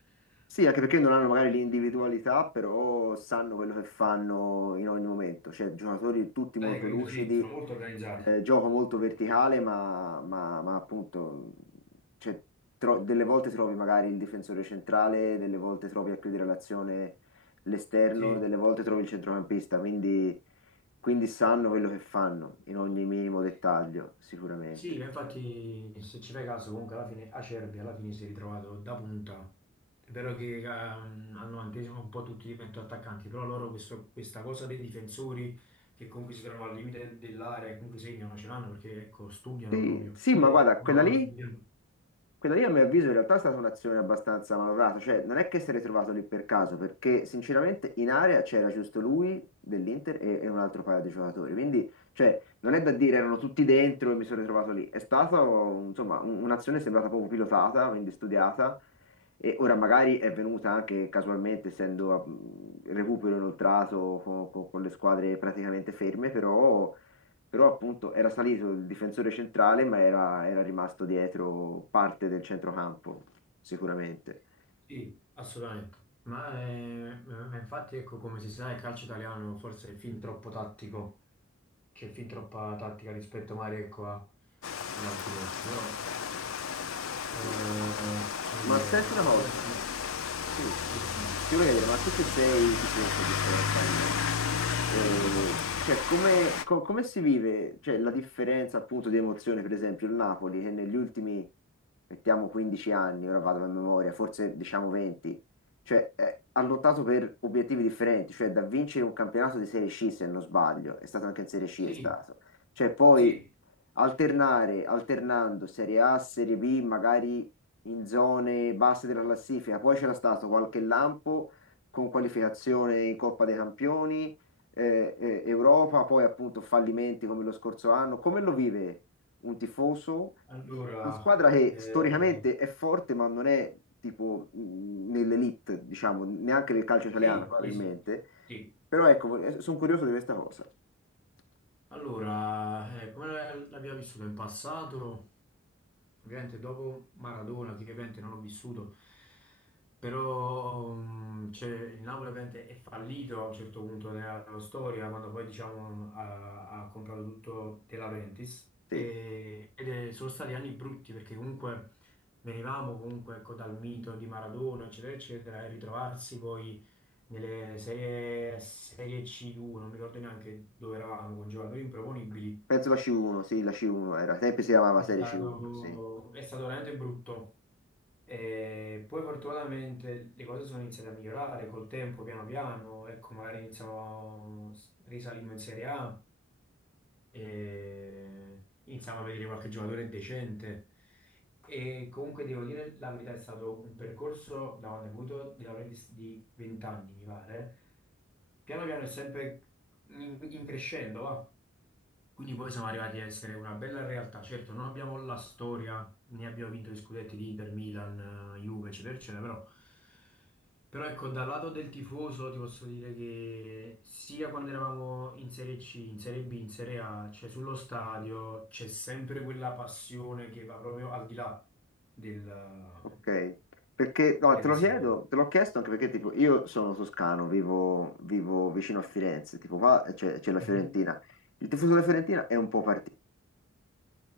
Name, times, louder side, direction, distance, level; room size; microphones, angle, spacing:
voice 1, 0.5-7.4 8.3-11.5 12.2-12.4 12.8-17.1 17.7-20.3 21.0-24.8 39.7-41.3 42.4-49.4 49.7-51.8 52.2-52.4 52.6-58.7 59.4-66.9 67.5-73.2 73.7-74.2 87.4-87.5 88.6-89.4 90.6-90.7 91.5-94.1 94.9-95.6 95.8-101.4 102.2-105.4 105.9-112.2 112.8-113.3 114.0-117.4 117.8-121.4 121.9-124.3 124.8-129.0 129.4-130.3 131.3-133.7 134.0-138.2 138.9-140.5 158.9-159.1 172.7-175.5 175.8-176.0 223.3-223.5 224.0-229.4 229.7-231.1 231.7-233.1, left 3 dB, 70° left, 1.3 m, -27 dB
voice 2, 6.6-8.3 18.2-18.4 24.7-29.5 30.1-40.5 40.8-41.6 74.9-76.0 76.3-81.2 82.0-84.3 84.9-86.0 87.3-89.8 90.9-91.4 95.1-95.4 111.8-112.2 113.2-113.5 130.5-131.3 131.7-132.4 137.2-138.0 138.5-138.7 141.9-145.3 146.2-149.6 150.0-158.6 158.9-162.1 162.4-166.9 167.3-172.7 175.0-177.5 178.3-186.2 187.3-190.9 191.1-197.8 198.7-199.6 200.1-201.5 202.4-210.4 210.9-221.6 222.2-223.3 224.5-225.1 230.6-231.0, left 1 dB, 5° left, 2.0 m, -40 dB
Rain, 84.6-96.6, left 6 dB, 90° left, 0.6 m, -32 dB
9.8 x 6.0 x 2.5 m
head